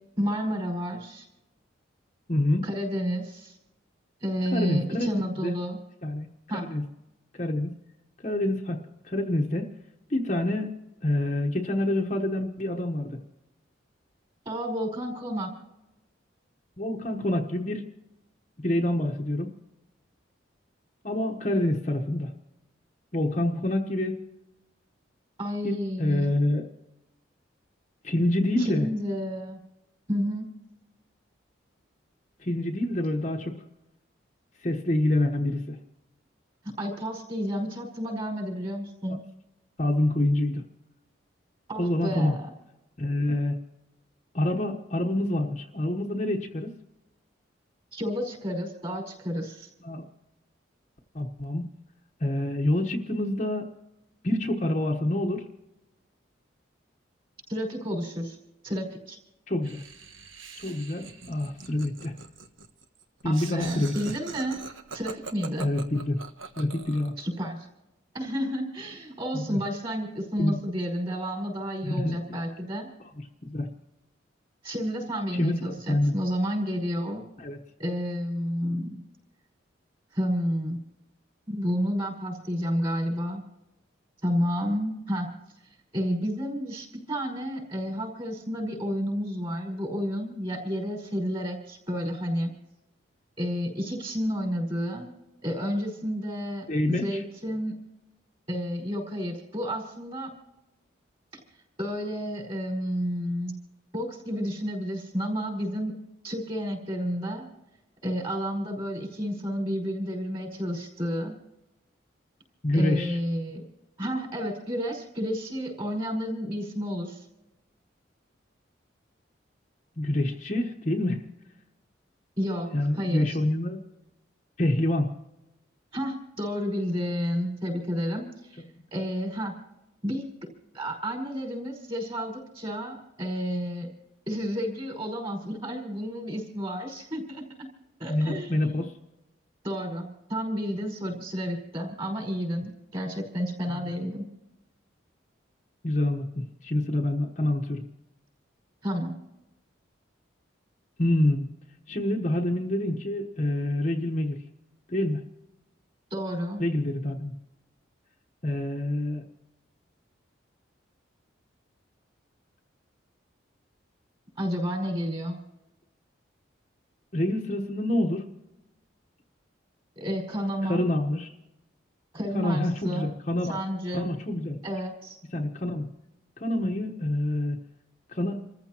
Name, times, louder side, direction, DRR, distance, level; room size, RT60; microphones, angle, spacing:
voice 1, 0.2-1.3 2.6-3.6 4.2-5.8 6.5-6.7 14.4-15.5 25.4-26.3 28.6-29.6 30.1-30.5 36.8-39.2 41.7-42.5 47.9-49.7 57.5-58.4 58.6-59.2 63.2-64.6 64.9-65.7 67.2-67.7 68.1-72.9 74.6-77.2 77.8-78.9 80.1-80.8 81.5-83.4 84.2-85.3 85.9-92.5 93.4-95.1 95.4-97.8 98.5-100.3 101.3-101.4 101.8-103.6 103.9-106.0 106.2-107.5 108.0-111.3 112.7-113.7 114.0-117.3 122.4-123.4 125.9-128.6 128.9-129.6 130.0-130.3 130.7-133.9 134.3-137.7 138.0-138.9 139.6-144.3 148.8-149.1 156.1-156.6 164.4-165.4 169.9-170.8 172.1-173.1 173.4-174.1 174.6-175.2, equal, 25° right, 1 dB, 5.1 m, -31 dB
voice 2, 2.3-2.7 4.5-5.1 5.4-5.5 6.0-6.3 6.6-6.8 7.4-7.7 8.2-8.8 9.0-9.7 10.1-10.7 11.0-13.1 16.8-17.9 18.6-19.5 21.0-22.3 23.1-24.2 25.6-26.7 28.0-28.9 32.4-33.5 34.6-35.8 39.1-39.2 39.8-40.6 41.8-42.3 43.0-43.6 44.3-46.7 49.8-50.0 51.1-51.7 52.2-53.7 54.2-55.4 59.5-59.8 60.6-62.1 63.2-63.9 65.6-66.2 66.6-67.1 69.3-69.6 70.4-70.6 71.8-72.4 73.4-73.7 75.3-76.1 77.4-77.6 96.7-97.2 112.6-113.2 120.0-121.2 122.7-123.8 124.6-125.1 138.1-138.9 143.7-143.8 145.8-147.8 151.0-151.5 151.9-154.4 154.9-155.2 156.6-157.3 158.4-159.2 167.1-168.3 170.7-171.3 172.3-173.5 173.9-174.6 175.3-175.9 176.4-177.6 178.1-178.5, left 1 dB, 35° left, 2 dB, 1.1 m, -27 dB
Laughter, 59.6-67.2, right 4 dB, 85° right, 1.3 m, -42 dB
29.0 x 14.5 x 2.9 m, 0.95 s
head